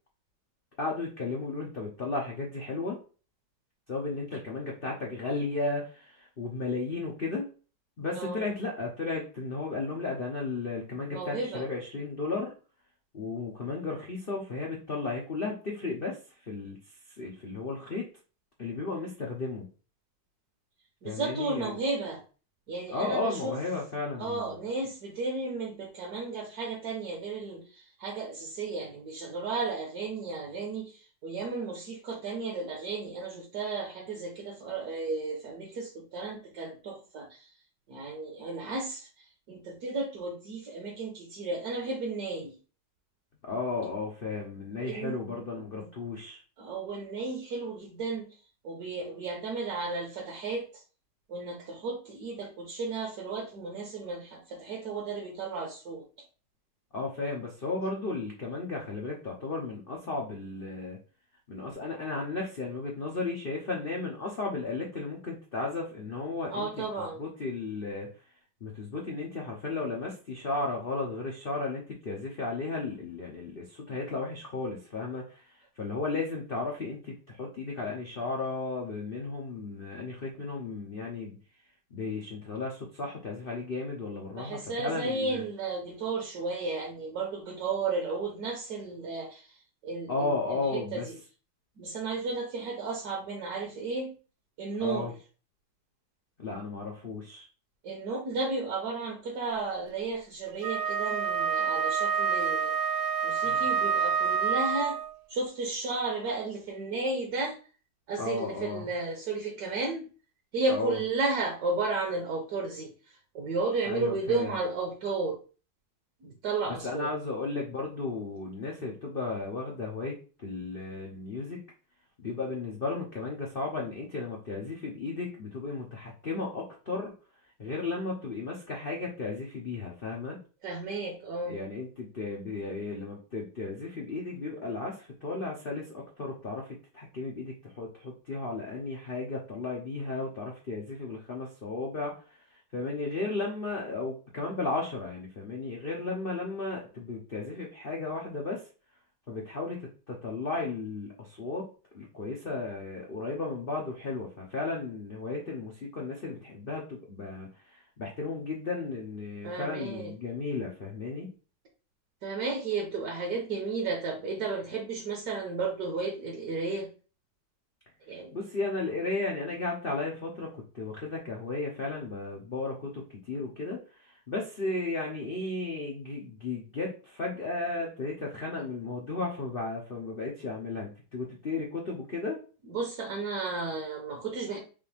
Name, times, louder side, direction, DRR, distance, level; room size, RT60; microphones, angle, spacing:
voice 1, 0.8-3.0 3.9-7.5 8.0-12.5 13.1-16.2 16.4-16.8 17.1-18.1 18.6-19.7 21.0-21.8 22.9-24.6 43.4-46.4 56.9-61.0 61.5-66.7 67.0-68.1 68.6-81.4 81.9-85.4 90.1-91.1 94.8-95.1 96.4-97.5 103.4-103.6 108.2-108.9 110.7-111.0 113.9-114.6 116.7-121.6 122.2-127.1 127.6-130.4 131.5-142.4 142.7-148.6 149.3-161.3 168.3-182.4, left 3 dB, 75° left, -1 dB, 0.5 m, -34 dB
voice 2, 8.1-8.5 11.1-11.6 21.0-22.2 22.7-23.6 24.2-37.5 37.9-39.1 39.5-42.5 44.8-45.2 45.8-45.9 46.6-48.3 48.6-50.7 51.3-56.0 66.5-67.2 84.3-89.6 89.8-91.1 91.8-94.1 94.6-95.1 97.8-102.8 103.2-105.0 105.3-107.6 108.1-110.1 110.5-112.9 113.3-115.4 116.2-117.1 130.6-131.5 159.4-160.1 162.2-166.9 168.1-168.3 182.6-184.6, right 3 dB, 55° right, 2 dB, 1.2 m, -33 dB
Wind instrument woodwind instrument, 100.5-105.2, right 6 dB, 75° right, 1.3 m, -28 dB
5.4 x 2.5 x 3.4 m, 0.36 s
omnidirectional pair, 2.3 m